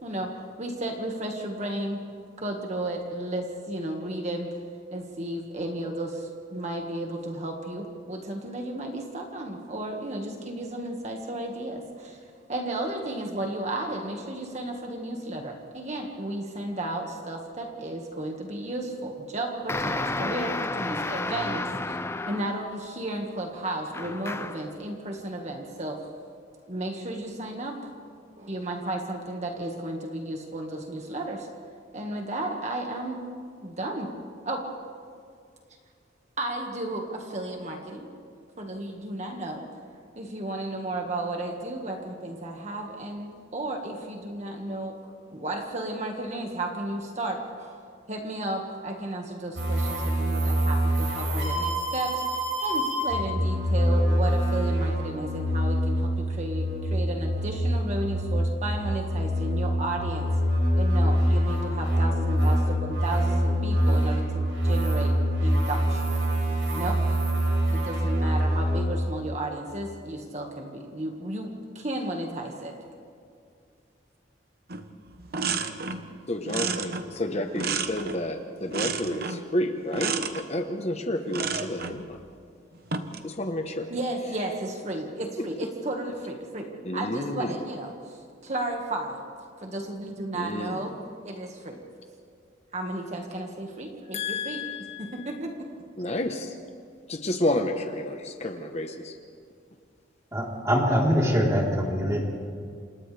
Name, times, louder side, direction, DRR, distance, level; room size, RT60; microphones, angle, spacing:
voice 1, 0.0-2.0 2.4-4.6 4.9-12.2 12.5-22.0 22.3-26.0 26.7-27.9 28.4-31.5 31.9-33.3 33.6-34.1 34.4-34.6 36.4-38.1 38.3-39.6 40.1-45.0 45.3-47.8 48.1-60.3 60.7-66.2 66.7-67.2 67.7-72.8 75.7-75.8 83.9-89.2 89.6-90.9 91.2-91.8 92.7-94.6 95.0-95.7, right 1 dB, 40° right, 1 dB, 1.8 m, -33 dB
sound 1, 19.7-22.7 23.9-24.7, left 2 dB, 15° left, 0.5 m, -31 dB
sound 2, 49.6-68.8, equal, 80° right, 5.9 m, -25 dB
sound 3, 74.7-74.9 75.1-76.1 76.5-78.3 78.7-79.5 79.9-80.5 81.3-82.0 82.7-83.3, right 5 dB, 55° right, 1.1 m, -31 dB
voice 2, 76.3-82.2 83.2-83.9 85.6-85.7 86.8-87.6 90.3-90.9 94.1-95.3 96.0-96.5 97.1-99.2, left 1 dB, 35° left, 5 dB, 1.1 m, -30 dB
voice 3, 100.3-102.2, equal, 15° right, -3 dB, 3.8 m, -23 dB
28.5 x 27.5 x 3.4 m, 2.3 s
head